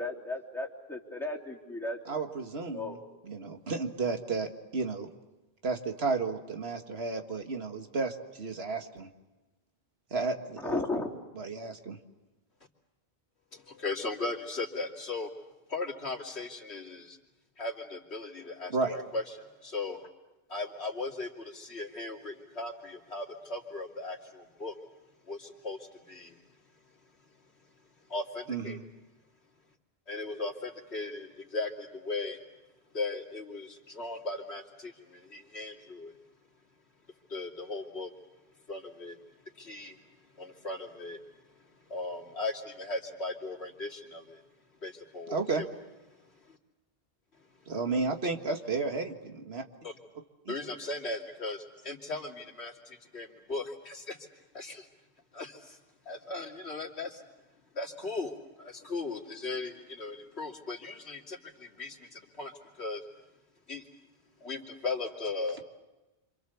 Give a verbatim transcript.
that that that to that degree, that's I would presume, oh. you know, that that you know that's the title the master had, but you know it's best to just ask him. Everybody ask him. Okay, so I'm glad you said that. So part of the conversation is having the ability to ask right. the right question. So I, I was able to see a handwritten copy of how the cover of the actual book was supposed to be authenticated. Mm-hmm. And it was authenticated exactly the way that it was drawn by the master teacher. I mean, he hand drew it, the, the, the whole book in front of it, the key on the front of it. Um, I actually even had somebody do a rendition of it based upon what okay. So, I mean, I think that's fair. Hey, man. So, the reason I'm saying that is because in telling me the master teacher gave me the book, that's, that's, that's, that's, uh, you know, that, that's that's cool. That's cool. Is there any, you know, any proofs? But usually, he typically beats me to the punch because he, we've developed a,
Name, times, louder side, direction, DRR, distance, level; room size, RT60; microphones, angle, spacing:
voice 1, 0.0-2.0 2.7-3.0 10.6-11.1, left 2 dB, ahead, -3 dB, 3.3 m, -34 dB
voice 2, 2.1-3.0 3.2-5.1 5.6-9.1 10.1-10.8 11.4-12.0 18.7-18.9 28.5-28.8 45.3-45.6 47.7-49.6 50.5-50.6, right 4 dB, 75° right, 4 dB, 2.0 m, -32 dB
voice 3, 13.5-15.3 15.7-17.2 17.6-20.0 20.5-24.8 25.2-26.4 28.1-28.8 30.1-32.4 32.9-36.1 37.3-38.1 38.7-39.2 39.5-40.0 40.3-44.4 44.8-45.7 46.1-46.6 49.8-50.0 50.5-54.3 54.5-54.9 55.3-55.8 56.0-57.2 57.7-63.0 63.7-63.8 64.4-65.6, left 3 dB, 85° left, 0 dB, 3.0 m, -38 dB
28.0 x 26.5 x 7.1 m, 1.1 s
omnidirectional pair, 1.1 m